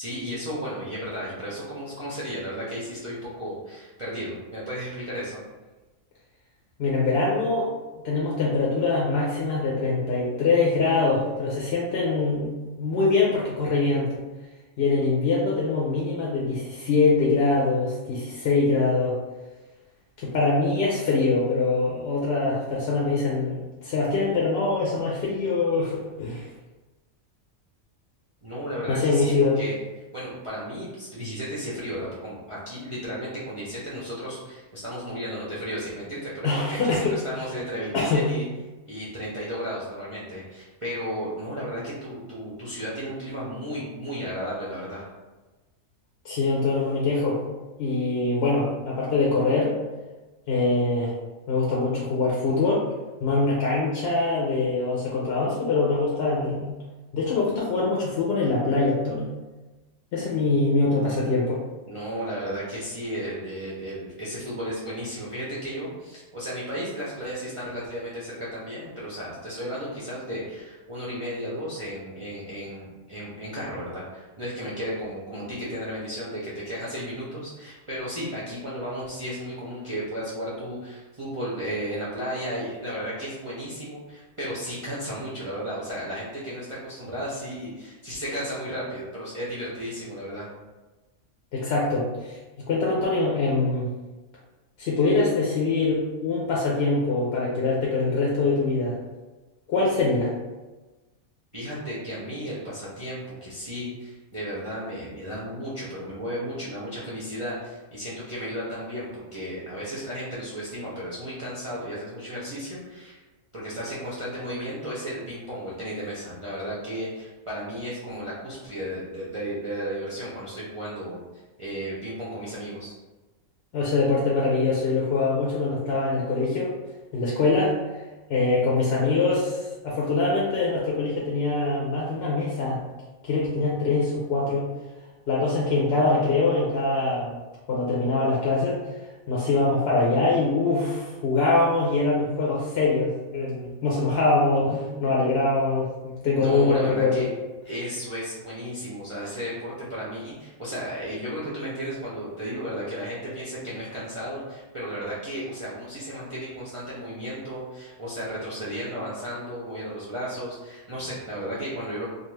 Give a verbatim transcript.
Sí, y eso, bueno, y es verdad, y pero eso cómo, cómo sería, la verdad que ahí sí estoy un poco perdido. ¿Me puedes explicar eso? Mira, en verano tenemos temperaturas máximas de treinta y tres grados, pero se sienten muy bien porque corre viento. Y en el invierno tenemos mínimas de diecisiete grados, dieciséis grados, que para mí es frío, pero otras personas me dicen, Sebastián, pero no, eso no es frío. No, la No verdad que sé, sí, Lucio. porque, bueno, para mí pues, diecisiete sí es frío, ¿verdad? Como aquí literalmente con diecisiete nosotros estamos muriéndonos de frío, sin mentirte, pero porque aquí siempre estamos entre veintisiete y, y treinta y dos grados normalmente. Pero no, la verdad que tu, tu, tu ciudad tiene un clima muy, muy agradable, la verdad. Sí, Antonio, no me quejo. Y bueno, aparte de correr, eh, me gusta mucho jugar fútbol. No en una cancha de once contra once, pero me gusta... en- De hecho, me gusta jugar mucho fútbol en la playa, Antonio. Ese es mi, mi otro pasatiempo. No, la verdad que sí, el- el- el- ese fútbol es buenísimo. Fíjate que yo, o sea, en mi país las playas sí están relativamente cerca también, pero o sea, te estoy hablando quizás de una hora y media, dos en, en, en, en, en carro, ¿verdad? No es que me quede como, como a ti que tienes la bendición de que te quedan seis minutos, pero sí, aquí cuando vamos sí es muy común que puedas jugar tu fútbol eh, en la playa y la verdad que es buenísimo, pero sí cansa mucho, la verdad. O sea, la gente que no está acostumbrada sí, sí se cansa muy rápido, pero es divertidísimo, la verdad. Exacto. Y cuéntame, Antonio, em, si pudieras decidir un pasatiempo para quedarte con el resto de tu vida, ¿cuál sería? Fíjate que a mí el pasatiempo que sí, de verdad me, me da mucho, pero me mueve mucho, me da mucha felicidad y siento que me ayuda también porque a veces la gente lo subestima, pero es muy cansado y haces mucho ejercicio porque estás en constante movimiento, es el ping pong o el tenis de mesa. La verdad que para mí es como la cúspide de, de- de- de la diversión cuando estoy jugando eh, ping pong con mis amigos. Ese deporte es maravilloso. Yo lo jugaba mucho cuando estaba en el colegio, en la escuela, eh, con mis amigos. Afortunadamente, nuestro colegio tenía más de una mesa. Creo que tenía tres o cuatro. La cosa es que en cada recreo, en cada, cuando terminaban las clases, nos íbamos para allá y uff, jugábamos y eran juegos serios. Eh, Nos enojábamos, nos alegrábamos. Tengo muy No, la buenos verdad recuerdos. que eso es buenísimo, o sea, ese deporte para mí, o sea, eh, yo creo que tú me entiendes cuando te digo, ¿verdad? Que la gente piensa que no es cansado, pero la verdad que, o sea, uno sí se mantiene en constante movimiento, o sea, retrocediendo, avanzando, moviendo los brazos, no sé, la verdad que cuando yo lo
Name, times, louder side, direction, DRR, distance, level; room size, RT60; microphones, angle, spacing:
voice 1, 0.0-5.4 28.4-29.7 30.1-38.4 38.8-45.0 61.9-90.5 101.5-113.2 113.5-122.9 146.4-147.3 147.6-162.1, equal, 50° right, -9 dB, 0.3 m, -34 dB
voice 2, 6.8-7.7 8.0-12.5 12.8-14.2 14.8-19.2 20.2-26.5 28.9-29.6 36.4-37.5 37.9-38.2 46.2-47.4 47.8-49.8 50.5-51.2 51.5-52.9 53.2-56.8 57.1-59.3 60.1-61.6 91.5-92.4 92.7-93.9 94.8-98.9 99.7-100.3 123.7-126.7 127.1-127.7 128.3-132.8 133.2-134.7 135.3-137.4 137.7-138.8 139.3-147.2, left 3 dB, 60° left, -5 dB, 0.6 m, -23 dB
2.5 x 2.4 x 3.1 m, 1.2 s
omnidirectional pair, 1.5 m